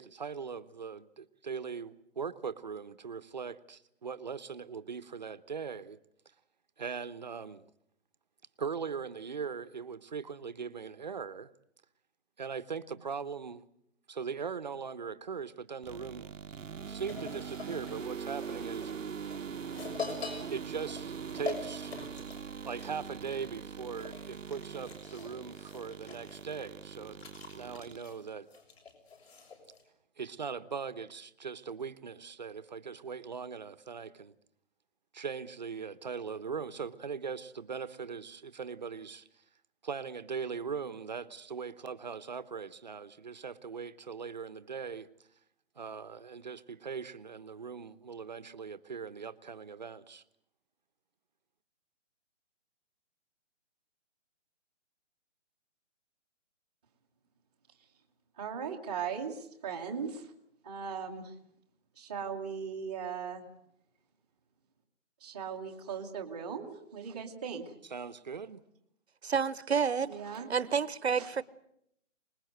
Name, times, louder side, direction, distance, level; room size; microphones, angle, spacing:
voice 1, 0.0-6.0 6.8-7.7 8.6-11.5 12.4-13.7 14.1-16.4 16.9-18.9 20.5-21.9 22.6-27.2 27.5-28.5 30.2-34.3 35.1-39.2 39.8-45.1 45.8-50.2 67.9-68.6, right 6 dB, 35° right, 0.9 m, -40 dB
sound 1, 15.8-28.0, right 7 dB, 90° right, 1.0 m, -42 dB
sound 2, 16.8-29.8, left 5 dB, 55° left, 6.8 m, -45 dB
voice 2, 58.4-60.3 60.6-61.3 62.0-63.4 65.2-67.6 70.1-70.5 71.2-71.4, right 6 dB, 5° right, 0.9 m, -38 dB
voice 3, 69.2-70.1 70.5-71.4, right 6 dB, 60° right, 1.0 m, -29 dB
26.0 x 20.5 x 7.9 m
hypercardioid pair, 170°, 38 cm